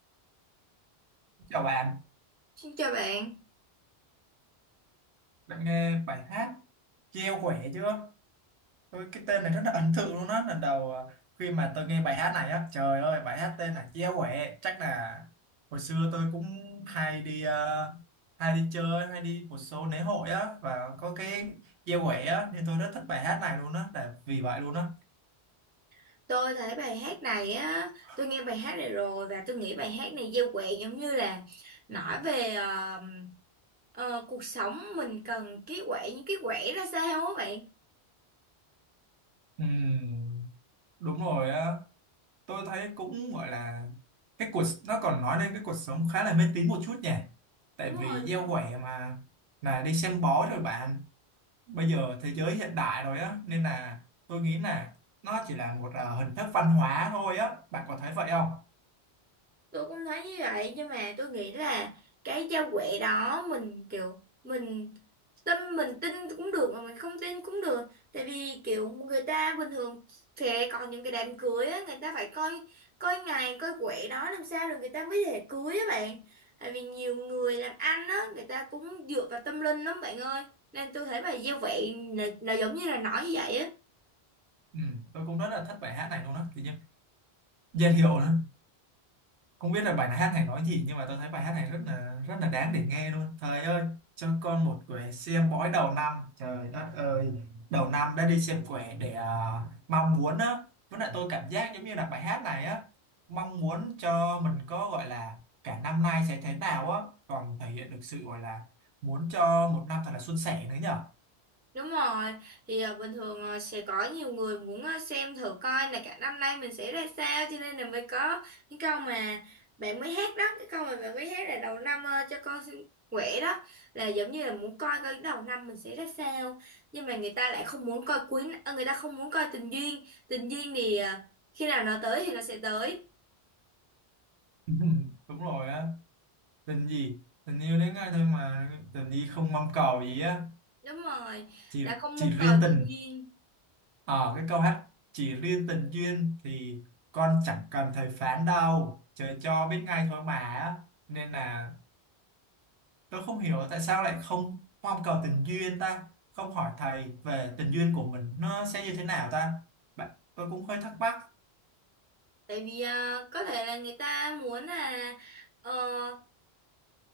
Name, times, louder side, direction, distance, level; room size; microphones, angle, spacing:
voice 1, 1.5-2.0 5.5-6.6 7.1-8.1 8.9-15.3 15.7-18.0 18.4-21.6 21.9-24.9 39.6-40.5 41.0-41.8 42.5-44.0 44.4-47.3 47.8-49.2 49.6-51.0 51.7-54.0 54.3-54.9 55.2-58.6 84.7-86.8 87.7-88.5 89.6-100.6 100.9-102.8 103.3-105.4 105.6-108.6 109.0-111.1 134.7-136.0 136.7-137.2 137.5-140.5 141.7-142.9 144.1-144.8 145.1-146.8 147.1-150.8 151.1-151.8 153.1-156.1 156.4-159.6 160.0-161.3, right 1 dB, 85° right, 0.9 m, -30 dB
voice 2, 2.6-3.4 26.3-33.3 33.9-37.6 47.8-48.6 59.7-62.0 62.2-64.2 64.4-65.0 65.5-80.5 80.7-83.7 111.7-122.8 123.1-131.2 131.5-133.0 140.8-143.2 162.5-166.2, right 2 dB, 10° right, 0.5 m, -33 dB
2.2 x 2.2 x 3.1 m
omnidirectional pair, 1.1 m